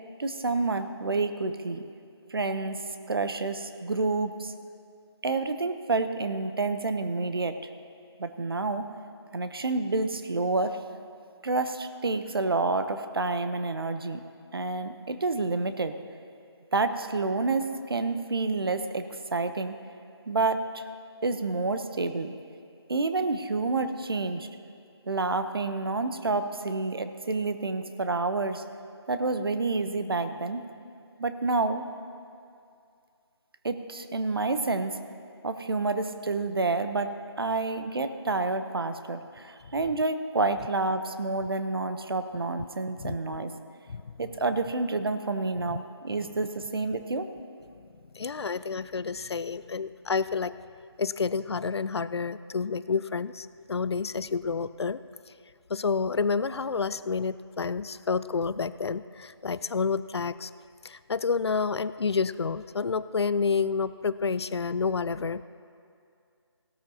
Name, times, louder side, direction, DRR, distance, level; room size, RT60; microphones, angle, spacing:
voice 1, 0.2-1.8 2.3-2.8 3.1-4.5 5.2-7.6 8.2-8.9 9.3-10.8 11.4-14.2 14.5-15.9 16.7-19.7 20.3-20.9 21.2-22.3 22.9-24.5 25.1-28.6 29.1-30.6 31.2-31.9 33.6-35.0 35.4-37.1 37.4-43.5 44.2-47.3, right 3 dB, 55° right, 9 dB, 0.8 m, -29 dB
voice 2, 48.1-50.5 51.0-55.0 55.7-60.5 60.8-65.4, left 5 dB, 70° left, 15 dB, 0.4 m, -29 dB
17.5 x 12.5 x 2.8 m, 2.4 s
figure-of-eight pair, 175°, 14 cm